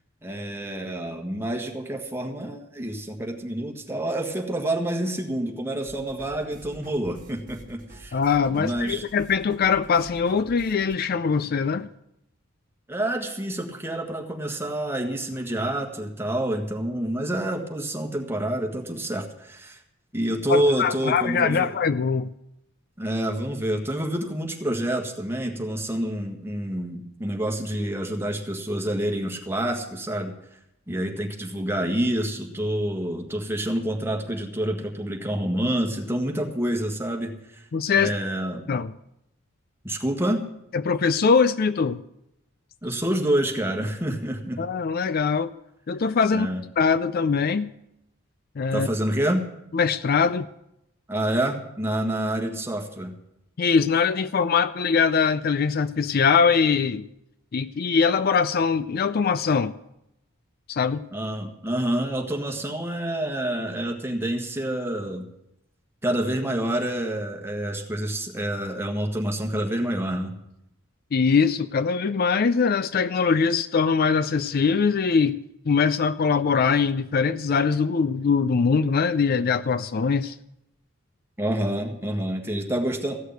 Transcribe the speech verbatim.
É, mas de qualquer forma, é isso, são quarenta minutos e tal. Eu fui aprovado, mas em segundo, como era só uma vaga, então não rolou. Ah, mas aí de Mas repente o cara passa em outro e ele chama você, né? é difícil, porque era para começar início imediato e tal, então, mas é posição temporária, tá tudo certo. E eu Pode tô, na tô trave, já já envolvido, faz gol. é, vamos ver, eu tô envolvido com muitos projetos também, tô lançando um, um, um negócio de ajudar as pessoas a lerem os clássicos, sabe? E aí tem que divulgar isso, tô, tô fechando um contrato com a editora para publicar um romance, então muita coisa, sabe? Você é, não, Desculpa? é professor ou escritor? Eu sou os dois, cara. Ah, legal. Eu estou fazendo mestrado também, Tá fazendo o quê? mestrado, Ah, é? Na, na área de software. isso, na área de informática ligada à inteligência artificial e, e, e elaboração e automação, sabe? Ah, aham. Automação é, é a tendência cada vez maior, é, é as coisas, é, é uma automação cada vez maior, né? E isso, cada vez mais eh, as tecnologias se tornam mais acessíveis e começam a colaborar em diferentes áreas do, do, do mundo, né? De, de atuações. Aham, aham, entendi. Tá gostando?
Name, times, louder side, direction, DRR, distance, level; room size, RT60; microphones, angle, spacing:
voice 1, 0.2-8.2 8.5-9.0 12.9-19.8 20.1-21.7 23.0-30.3 30.9-37.6 37.9-38.6 39.8-40.4 42.8-44.6 46.3-46.6 48.7-49.5 51.1-53.1 61.1-65.2 66.0-70.3 81.4-83.2, right 1 dB, 10° right, 2 dB, 1.6 m, -28 dB
sound 1, 5.9-11.0, right 1 dB, 40° right, 1.5 m, -48 dB
voice 2, 8.1-11.9 20.5-22.3 37.7-38.1 38.7-38.9 40.7-42.0 44.6-45.5 45.9-46.5 46.8-47.7 48.6-48.9 49.7-50.5 53.6-57.1 57.5-59.7 60.7-61.1 71.1-80.4, left 5 dB, 50° left, 14 dB, 0.4 m, -22 dB
15.5 x 6.5 x 9.3 m, 0.83 s
head